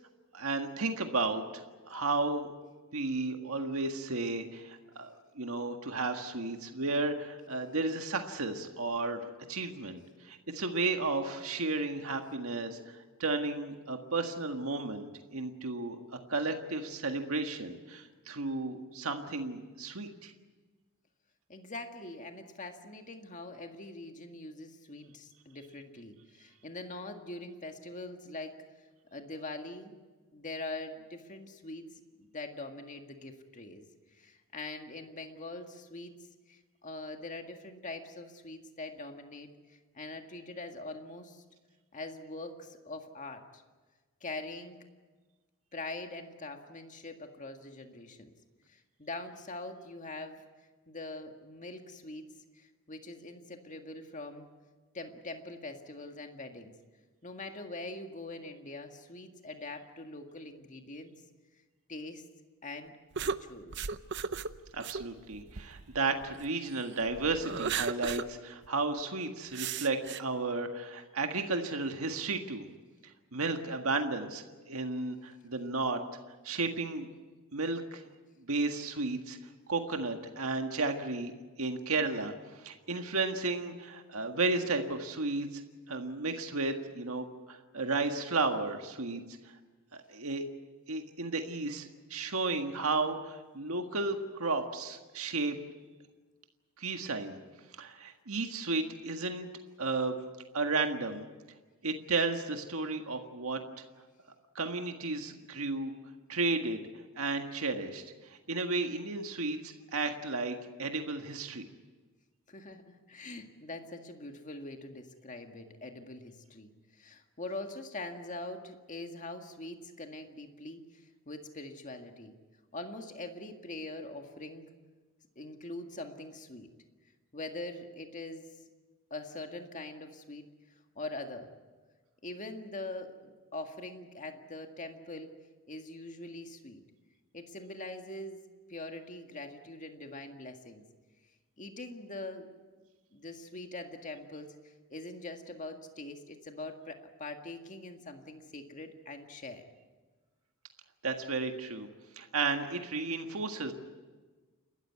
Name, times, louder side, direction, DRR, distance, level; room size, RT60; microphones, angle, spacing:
voice 1, 0.3-1.6 1.9-2.5 2.9-20.3 64.7-72.7 73.3-76.0 76.4-77.1 77.5-78.0 78.4-79.4 79.7-81.3 81.6-85.6 85.9-89.2 89.9-90.4 90.9-95.6 96.8-97.4 97.8-99.5 99.8-100.2 100.5-101.3 101.8-103.8 104.6-105.9 106.3-106.8 107.1-108.0 108.3-111.7 151.0-151.9 152.2-153.7, right 3 dB, 80° right, 5 dB, 1.7 m, -33 dB
voice 2, 21.5-28.6 29.1-30.0 30.3-31.9 32.2-33.8 34.1-36.1 36.5-41.4 41.9-43.6 44.2-44.8 45.7-48.3 48.7-50.4 50.9-52.3 52.5-54.5 54.9-56.7 57.2-61.1 61.9-62.2 62.6-63.0 63.2-63.9 112.5-122.3 122.7-124.7 125.4-126.7 127.3-128.5 129.1-130.5 131.0-131.5 132.2-135.3 135.7-136.8 137.3-138.4 138.7-140.8 141.6-142.5 143.1-149.7, left 2 dB, 35° left, 5 dB, 1.9 m, -43 dB
sound 1, 63.2-66.5 66.9-68.3 68.6-68.7 69.5-70.2, right 6 dB, 55° right, 0.7 m, -36 dB
29.5 x 13.5 x 9.5 m, 1.3 s
head